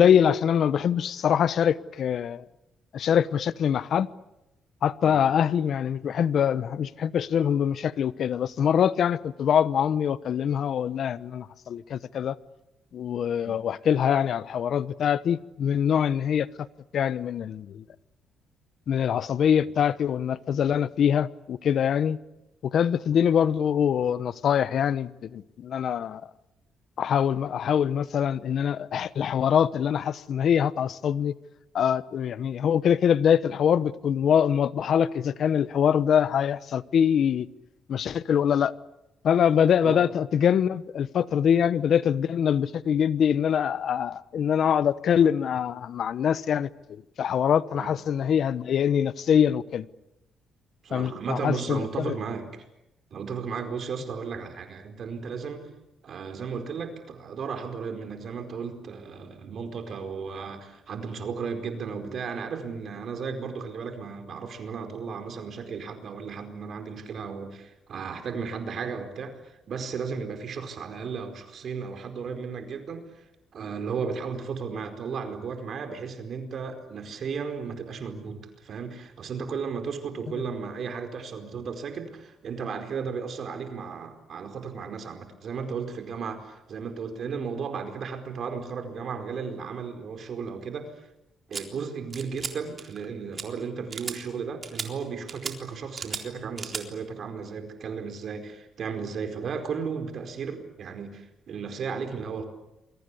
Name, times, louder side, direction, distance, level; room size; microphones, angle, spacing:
voice 1, 0.0-2.4 2.9-4.1 4.8-12.4 12.9-16.5 16.9-17.8 18.9-22.2 22.7-26.2 27.0-31.3 31.7-37.5 37.9-38.7 39.2-49.9 50.9-52.2, left 8 dB, 65° left, 1.0 m, -24 dB
voice 2, 50.8-52.6 53.1-55.7 56.0-73.2 73.5-90.9 91.5-102.4, right 5 dB, 60° right, 4.6 m, -35 dB
sound 1, 91.5-91.6 92.1-92.5 92.8-93.1 93.3-93.4 93.9-94.2 94.6-94.9 95.3-95.5 96.0-96.2 96.6-96.8, right 5 dB, 40° right, 3.8 m, -34 dB
28.0 x 23.0 x 8.4 m
cardioid pair, 90°, 0 cm